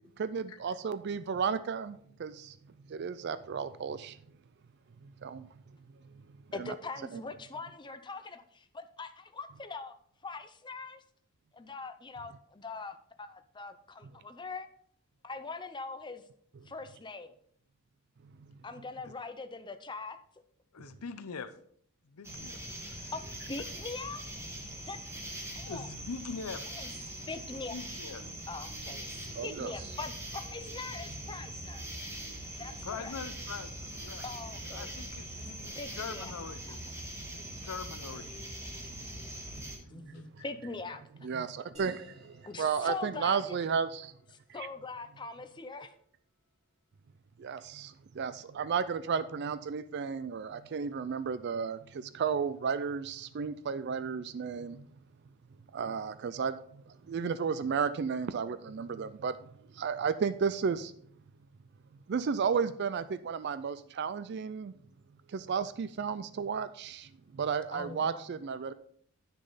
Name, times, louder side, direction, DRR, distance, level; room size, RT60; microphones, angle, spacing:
voice 1, 0.0-2.6 2.9-4.2 5.0-5.5 6.6-6.7 7.1-7.2 29.2-29.7 37.4-37.5 39.9-40.4 41.2-44.1 44.6-44.7 47.4-54.9 55.7-60.9 62.1-64.7 65.3-68.7, right 6 dB, 50° right, 14 dB, 0.4 m, -33 dB
voice 2, 6.5-10.0 10.2-11.0 11.5-14.7 15.2-16.2 16.6-17.3 18.6-20.2 23.1-24.2 24.9-25.2 25.6-25.9 26.8-26.9 27.3-27.8 28.5-31.9 32.6-33.1 34.2-34.9 35.3-35.4 35.7-36.3 36.7-36.8 39.9-41.3 42.4-43.6 44.5-45.9 67.7-68.2, left 3 dB, 20° left, 9 dB, 0.6 m, -42 dB
voice 3, 20.7-21.5 22.0-23.1 25.6-26.7 27.7-28.2 32.8-36.9 37.3-38.5 40.1-40.4, left 5 dB, 85° left, 11 dB, 0.6 m, -43 dB
Nightime Noises - Outside, 22.2-39.8, right 1 dB, 10° right, 1.5 m, -42 dB
sound 1, 41.7-46.8, right 1 dB, 30° right, 1.9 m, -59 dB
10.0 x 6.3 x 4.0 m, 0.63 s
head